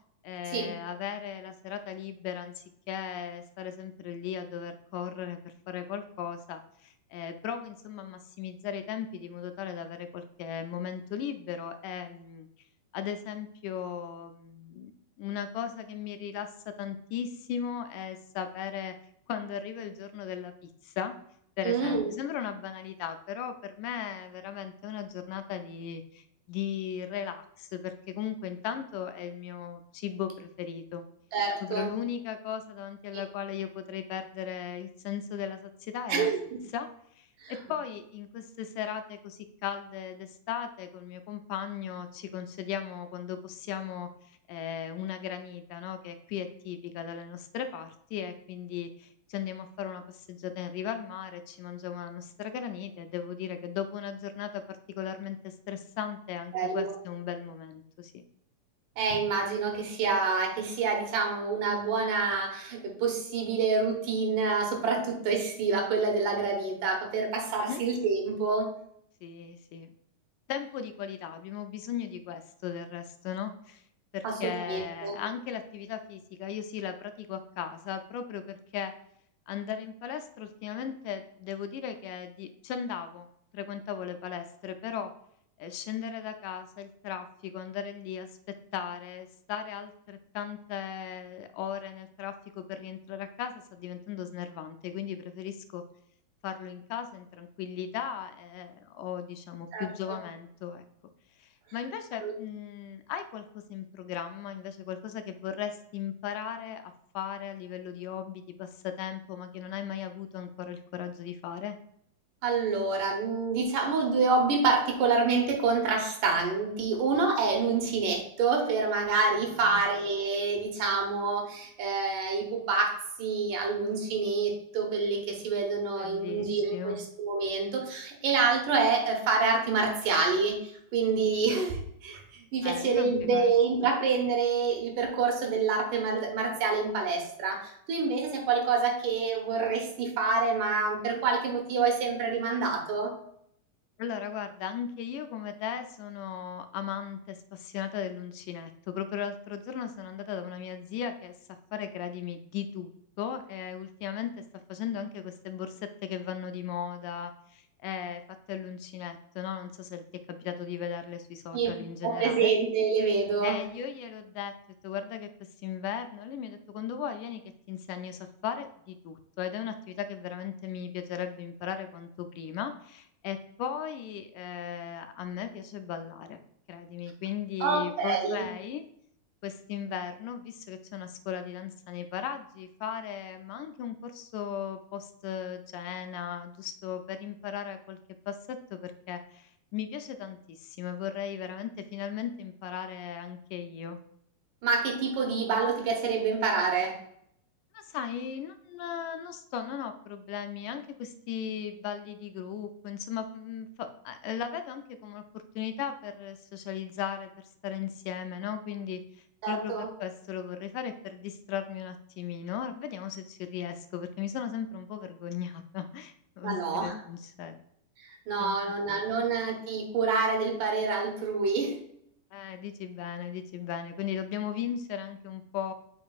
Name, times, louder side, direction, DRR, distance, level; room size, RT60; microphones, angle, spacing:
voice 1, 0.2-12.5 12.9-14.9 15.2-16.5 16.8-19.0 19.3-21.2 21.6-31.1 31.6-36.3 36.7-36.9 37.2-58.2 67.6-67.8 69.2-69.9 70.5-73.8 74.1-78.9 79.5-85.1 85.6-88.3 88.7-95.8 96.4-100.8 101.4-111.8 119.6-119.8 126.0-127.0 132.6-133.5 133.8-133.9 144.0-151.3 151.7-152.9 153.2-154.4 154.7-155.8 156.0-158.2 158.5-162.5 163.4-164.5 164.8-165.3 165.6-167.4 167.7-176.4 176.7-178.8 179.4-188.0 188.3-194.0 197.7-205.2 205.6-207.3 207.6-217.6 218.4-218.6 218.9-219.1 222.3-225.7, left 9 dB, 80° left, 8 dB, 2.0 m, -37 dB
voice 2, 21.6-22.1 31.3-31.9 36.1-36.6 37.4-37.5 56.5-56.9 59.0-68.7 74.2-75.2 99.7-100.2 102.2-102.3 112.4-143.1 161.5-161.7 162.0-163.6 177.6-178.5 194.6-197.0 209.4-209.9 216.4-216.9 218.0-221.8, right 4 dB, 75° right, 2 dB, 2.7 m, -27 dB
7.8 x 5.2 x 2.4 m, 0.69 s
omnidirectional pair, 3.8 m